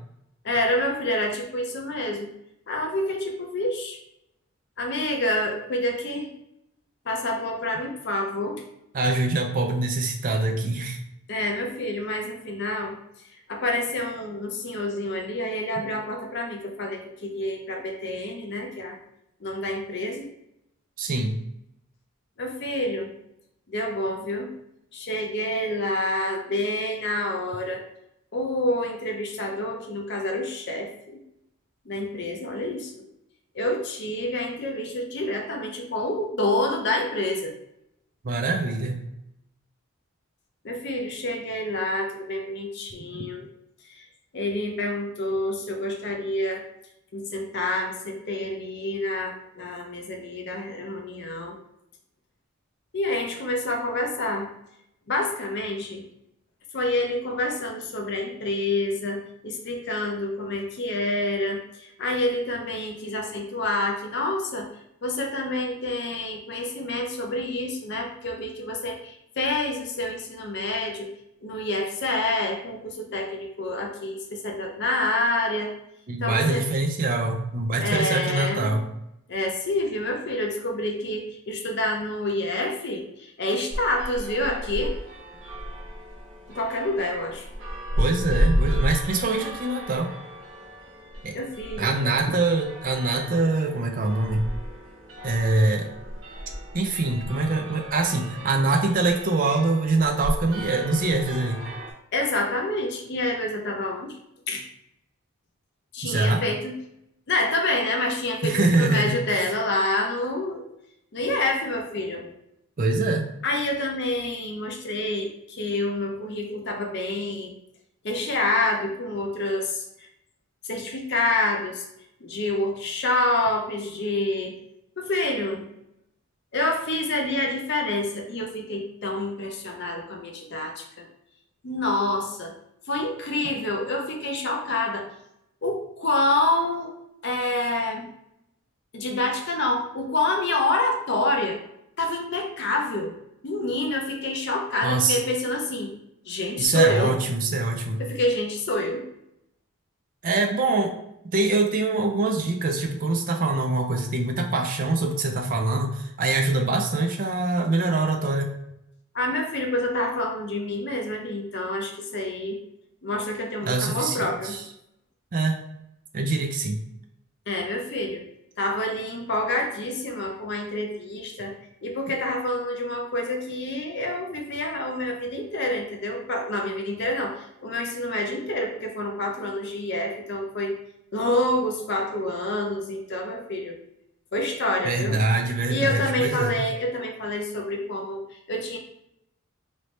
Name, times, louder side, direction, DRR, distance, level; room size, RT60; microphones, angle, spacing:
voice 1, 0.4-2.3 2.7-4.0 4.8-6.3 7.0-8.6 11.3-13.0 13.5-19.0 19.4-20.3 22.4-23.1 23.7-24.5 24.9-27.8 28.3-31.2 31.9-33.0 33.5-37.5 40.6-43.5 43.9-44.1 44.3-46.6 47.1-51.6 52.9-54.5 55.1-56.0 56.7-64.7 65.0-71.1 71.4-75.7 76.2-76.7 77.8-78.8 79.3-85.0 86.5-87.5 91.3-92.2 102.1-104.2 104.5-104.7 105.9-106.8 107.3-110.6 111.1-112.3 113.4-117.6 118.0-119.8 120.6-121.9 122.2-124.6 125.0-125.7 126.5-131.1 131.6-132.5 132.9-135.0 135.6-136.9 137.2-138.1 138.9-141.6 142.0-143.1 143.4-145.9 146.3-147.2 148.0-149.1 159.1-162.6 163.0-164.6 167.5-168.2 168.6-171.5 171.8-180.8 181.1-183.8 184.3-185.2 185.7-188.2 188.5-188.8, left 1 dB, 55° left, 2 dB, 0.6 m, -27 dB
voice 2, 8.9-11.0 21.0-21.4 38.2-39.0 76.1-78.9 88.0-90.1 91.2-91.4 91.8-94.4 95.2-95.9 96.7-101.6 106.0-106.4 108.4-109.1 112.8-113.3 144.8-145.2 146.6-148.0 150.2-151.0 151.2-158.5 163.7-164.6 165.3-165.6 166.1-166.8 184.8-186.6, right 3 dB, 40° right, 3 dB, 0.5 m, -24 dB
sound 1, 83.7-101.9, equal, 70° right, 0.8 m, -32 dB
3.2 x 2.7 x 3.1 m, 0.80 s
head